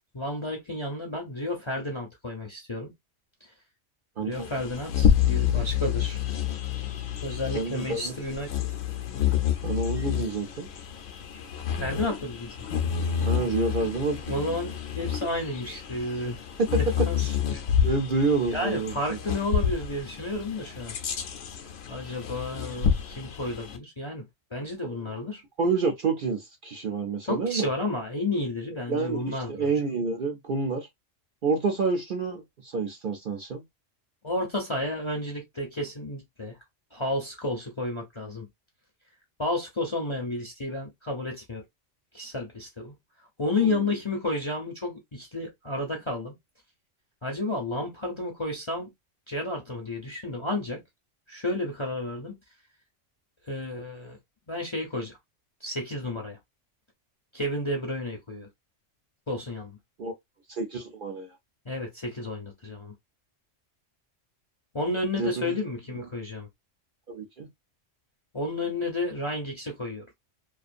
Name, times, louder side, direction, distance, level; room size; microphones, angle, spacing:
voice 1, 0.1-2.9 3.4-3.5 4.2-6.2 7.2-8.5 11.8-12.6 14.3-14.7 15.0-16.4 17.1-17.3 17.5-17.6 18.5-21.0 21.9-25.4 27.3-29.7 34.2-36.6 36.9-38.5 39.4-41.6 42.1-42.9 43.4-46.4 47.2-48.9 49.3-50.8 51.3-52.4 53.5-54.2 54.5-55.2 55.6-56.4 57.3-58.5 59.3-59.8 61.7-62.9 64.7-66.5 68.3-70.0, left 2 dB, 30° left, 0.6 m, -31 dB
voice 2, 4.2-4.5 7.5-8.1 9.6-10.7 13.2-14.6 16.6-16.8 17.2-17.4 17.8-18.9 24.9-25.1 25.6-27.7 28.9-30.9 31.4-33.6 43.6-43.9 60.0-60.1 60.5-61.3 65.2-65.6 66.0-66.1 67.1-67.5, right 4 dB, 55° right, 0.6 m, -28 dB
Bird vocalization bird call bird song, 4.3-23.8, left 9 dB, 65° left, 0.8 m, -29 dB
2.5 x 2.4 x 2.5 m
omnidirectional pair, 1.3 m